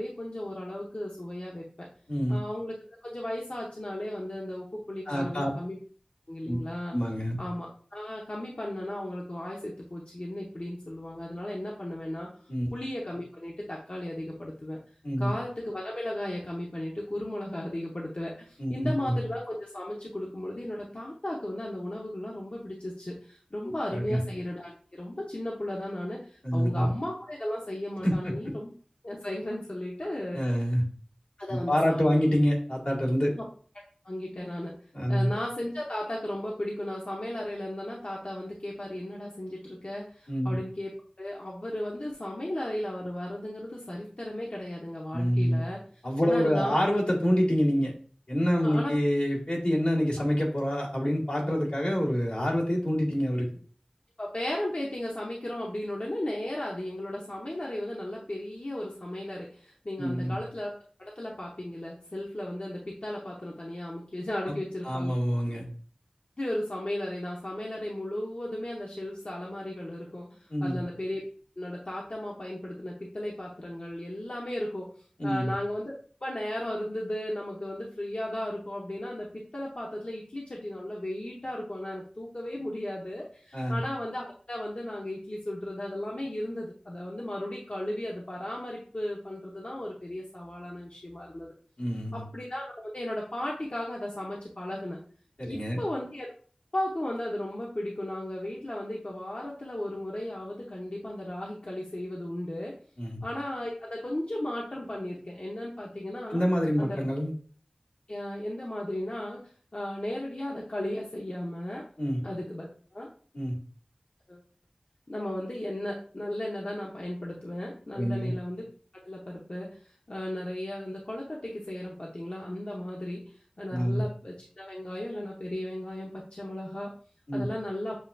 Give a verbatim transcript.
கொஞ்சம் ஓரளவுக்கு சுவையா வைப்பேன். அ ம். அவங்களுக்கு கொஞ்சம் வயசாச்சுனாலே வந்து அந்த உப்பு, புளி, ஆ காரம் காப் கம்மி ம். இல்லைங்களா? ஆமாங்க. ஆமா. நான் கம்மி பண்ணேன்னா அவங்களுக்கு வாய் செத்து போச்சு. என்ன இப்படின்னு சொல்லுவாங்க. அதனால என்ன பண்ணுவேன்னா, ம். புளிய கம்மி பண்ணிட்டு தக்காளி அதிகப்படுத்துவேன். ம். காரத்துக்கு வரமிளகாய கம்மி பண்ணிட்டு குறுமிளகா அதிகப்படுத்துவேன். ம், இந்த ம், ம். மாதிரிலாம் கொஞ்சம் சமைச்சு குடுக்கும்பொழுது, என்னோட தாத்தாக்கு வந்து அந்த உணவுகள்லாம் ரொம்ப பிடிச்சிருச்சு. ரொம்ப அருமையா சூப்பர்ங்க. செய்றடா! நீ ரொம்ப சின்ன புள்ள தான் நானு. அவங்க ம். அம்மா கூட இதெல்லாம் செய்ய மாட்டாங்க. நீ ரொம்ப செய்றன்னு சொல்லிட்டு அ. அத வந்து பாராட்டு சாப்பிட்டு வாங்கிட்டீங்க தாத்தாட்ட இருந்து. வாங்கிட்டேன் நானு. அ அ. நான் செஞ்சா தாத்தாக்கு ரொம்ப பிடிக்கும். நான் சமையல் அறையில இருந்தேன்னா, தாத்தா வந்து கேட்பாரு, "என்னடா செஞ்சுட்டுருக்க?" ம். அப்படின்னு கேட்பாரு. அவரு வந்து சமையல் அறையில அவரு வரதுங்கிறது சரித்திரமே கிடையாதுங்க வாழ்க்கையில. ம். அவ்வளோ ஏன்னா ஒரு நான் ஆர்வத்த தூண்டிட்டீங்க நீங்க. என்ன ஆனா இன்னைக்கு பேத்தி என்ன இன்னைக்கு சமைக்க போறா? அப்படின்னு பார்க்கறதுக்காக ஒரு ஆர்வத்தையே தூண்டிட்டீங்க அவருக்கு. இப்ப பேரன், பேத்திங்க சமைக்கிறோம் அப்படின்னு உடனே நேரா அது எங்களோட சமையலறை வந்து நல்ல பெரிய ஒரு சமையலறை. நீங்க அந்த ம். காலத்துல படத்துல பார்ப்பீங்கல்ல, செல்ஃப்ல வந்து அந்த பித்தாள பாத்திரம் தனியா அமுக்கி வச்சு அடுக்கி ஆம். வச்சிருப்பாங்க. ஆமாமாங்க. இது ஒரு சமையலறை தான். சமையலறை முழுவதுமே அந்த ஷெல்ஃப்ஸ் அலமாரிகள் இருக்கும். அதுல ம். அந்த பெரிய என்னோட தாத்தம்மா பயன்படுத்தின பித்தளை பாத்திரங்கள் எல்லாமே இருக்கும். அ ம். நாங்க வந்து ரொம்ப நேரம் இருந்தது, நமக்கு வந்து ஃப்ரீயா தான் இருக்கும் அப்டின்னா, அந்த பித்தள பாத்திரத்துல இட்லி சட்டி நல்லா வெயிட்டா இருக்கும். ஆனா எனக்கு தூக்கவே முடியாது. ஆனா ஆ. வந்து அத்த வந்து நாங்க இட்லி சுடுறது அதெல்லாமே இருந்தது. அத வந்து மறுபடியும் கழுவி அத பராமரிப்பு பண்றது தான் ஒரு பெரிய சவாலான விஷயமா இருந்தது. ம். அப்படிதான் நான் வந்து என்னோட பாட்டிக்காக அத சமைச்சு பழகுனேன். சரிங்க. இப்ப வந்து என் அப்பாவுக்கும் வந்து அது ரொம்ப பிடிக்கும். நாங்க வீட்ல வந்து இப்ப வாரத்துல ஒரு முறையாவது கண்டிப்பா அந்த ராகி களி செய்வது உண்டு. ம். ஆனா அத கொஞ்சம் மாற்றம் பண்ணியிருக்கேன். என்னன்னு பார்த்தீங்கன்னா, எந்த மாதிரி அந்த மாற்றங்கள்? அ எந்த மாதிரினா, அ நேரடியா அத களியா செய்யாம, ம். அதுக்கு பதிலா ம். நம்ம வந்து எண்ணெய், நல்லெண்ணெய் தான் நான் பயன்படுத்துவேன். சரிங்க. நல்லெண்ணெயில வந்து கடல பருப்பு, அ நெறைய இந்த கொழுக்கட்டைக்கு செய்றோம் பார்த்தீங்களா, அந்த மாதிரி அ ஆ. நல்லா சின்ன வெங்காயம் இல்லன்னா பெரிய வெங்காயம், பச்சை மிளகா ம். அதெல்லாம் நல்லா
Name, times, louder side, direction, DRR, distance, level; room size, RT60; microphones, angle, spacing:
voice 1, 0.0-1.9 2.3-2.8 3.0-5.8 6.3-6.9 7.4-12.3 12.7-14.8 15.2-28.7 29.0-30.4 31.4-32.2 33.3-33.4 34.0-34.7 35.1-40.9 41.2-45.8 46.2-46.8 48.6-48.9 54.2-60.7 61.0-65.2 66.4-71.2 71.6-74.9 75.2-75.9 76.2-91.5 92.1-95.0 95.5-96.3 96.7-102.7 103.2-106.4 106.8-107.0 108.1-109.4 109.7-111.8 112.2-112.7 112.9-113.1 114.3-114.4 115.1-118.6 119.0-119.8 120.1-123.2 123.6-126.9 127.3-128.0, left 1 dB, 60° left, -3 dB, 0.8 m, -35 dB
voice 2, 2.1-2.4 5.1-5.5 6.4-6.6 6.9-7.4 12.5-12.7 15.0-15.3 18.6-19.2 23.9-24.2 26.4-26.9 28.0-28.3 30.3-30.8 31.5-33.3 34.9-35.3 40.3-40.6 45.1-45.6 46.0-47.9 48.3-53.5 60.0-60.4 64.4-64.5 64.8-65.6 70.5-70.8 75.2-75.5 83.5-83.8 91.8-92.2 95.4-95.8 103.0-103.2 106.3-107.3 112.0-112.2 113.3-113.6 117.9-118.3 123.7-124.0 127.3-127.5, equal, 85° left, -5 dB, 1.7 m, -26 dB
7.2 x 2.5 x 2.5 m, 0.44 s
wide cardioid pair, 40°, 2 cm